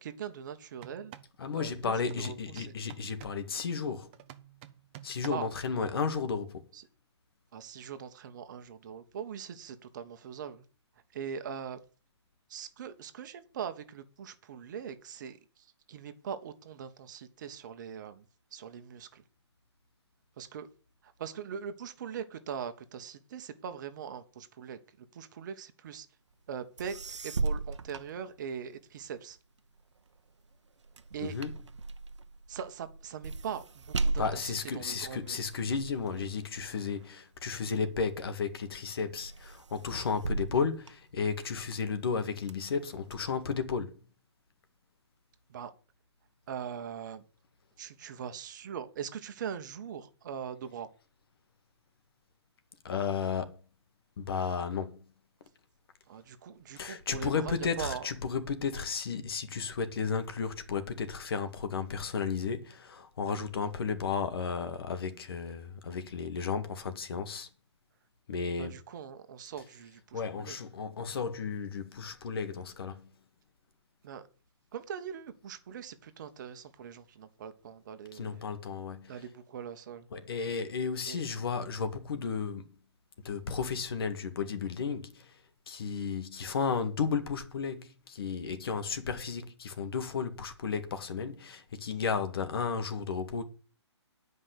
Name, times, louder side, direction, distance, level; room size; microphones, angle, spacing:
voice 1, 0.0-1.1 1.5-2.7 5.3-5.5 6.7-6.8 7.5-10.6 11.1-11.8 12.5-18.2 18.5-19.2 20.4-20.7 21.0-26.1 26.5-29.4 31.1-31.4 32.5-35.4 36.1-36.2 45.5-45.7 46.5-47.2 47.8-50.9 56.1-58.1 68.6-70.6 74.0-74.3 74.7-78.5 79.1-80.1 81.0-81.2, right 7 dB, 40° right, 1.4 m, -41 dB
sound 1, 0.7-1.4 2.1-3.4 4.1-5.6, right 13 dB, 25° right, 0.7 m, -49 dB
voice 2, 1.4-4.1 5.0-6.7 31.3-31.5 34.2-44.0 52.8-53.6 54.2-55.0 56.7-67.5 68.3-68.7 70.1-73.1 78.1-79.1 80.1-82.7 83.2-85.4 85.7-93.4, left 5 dB, 55° left, 1.9 m, -33 dB
sound 2, 26.5-26.6 26.8-28.9 29.3-38.0 38.5-38.9 39.2-41.7 42.1-43.1, right 3 dB, 85° right, 1.0 m, -37 dB
10.0 x 5.5 x 8.2 m
hypercardioid pair, 155°, 15 cm